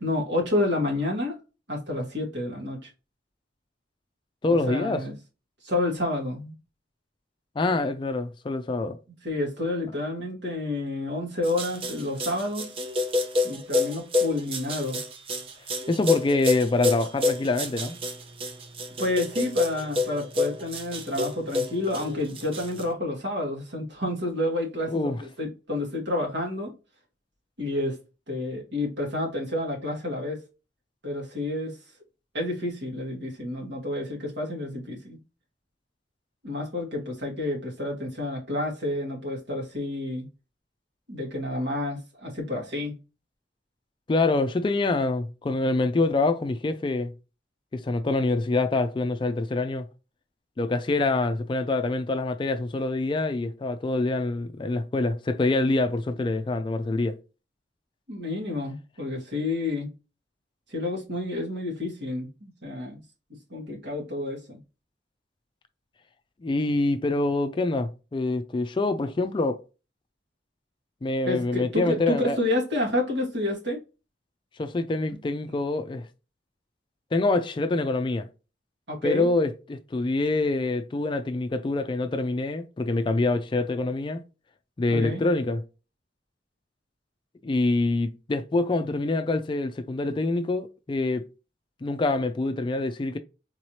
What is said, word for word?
No, ocho de la mañana hasta las siete de la noche. O ¿Todos los sea, días? es solo el sábado. Ah, eh, claro, solo el sábado. Sí, estoy literalmente once horas los sábados y termino fulminado. Eso porque para trabajar tranquilamente, ¿no? Pues sí, para, para poder tener el trabajo tranquilo, aunque yo también trabajo los sábados, entonces luego hay clases donde Uf, estoy, donde estoy trabajando y este y prestando atención a la clase a la vez. Pero sí es, es difícil, es difícil, no, no te voy a decir que es fácil, es difícil. Más porque pues hay que prestar atención a la clase, no puede estar así de que nada más, así por así. claro, yo tenía, con el antiguo trabajo, mi jefe, que se anotó en la universidad, estaba estudiando ya el tercer año, lo que hacía era, se ponía toda, también todas las materias un solo día y estaba todo el día en, en la escuela. Se pedía el día, por suerte le dejaban tomarse el día. Mínimo, porque sí, sí luego es muy, es muy difícil, o sea, es, es complicado todo eso. Y, pero, ¿qué onda? Este, yo, por ejemplo, me, Es me que metí tú a que, meter tú que en... estudiaste, ajá, tú que estudiaste. Yo soy técnic- técnico, es- tengo bachillerato en economía, Ok, pero est- estudié, tuve una tecnicatura que no terminé porque me cambié a bachillerato de economía de ok, electrónica. Y después cuando terminé acá el, se- el secundario técnico, eh, nunca me pude terminar de decir qué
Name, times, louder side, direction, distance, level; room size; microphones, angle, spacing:
voice 1, 0.0-1.4 1.7-2.9 4.5-5.1 5.6-6.5 9.2-12.7 13.4-15.0 19.0-26.7 27.6-28.0 28.3-30.4 31.0-31.8 32.3-35.2 36.4-40.3 41.1-42.9 58.1-59.9 60.7-63.0 63.5-64.6 71.2-73.8 78.9-79.3 84.9-85.2, left 1 dB, 85° right, 1.9 m, -29 dB
voice 2, 4.4-5.0 7.6-9.0 15.9-18.0 24.9-25.2 44.1-47.1 47.7-49.9 50.6-57.2 66.4-69.6 71.0-72.4 74.6-76.1 77.1-78.3 79.0-84.2 84.8-85.6 87.4-91.3 91.8-93.2, left 2 dB, 30° left, 0.3 m, -25 dB
sound 1, 11.4-22.8, left 3 dB, 30° right, 0.6 m, -28 dB
4.0 x 3.1 x 2.7 m
head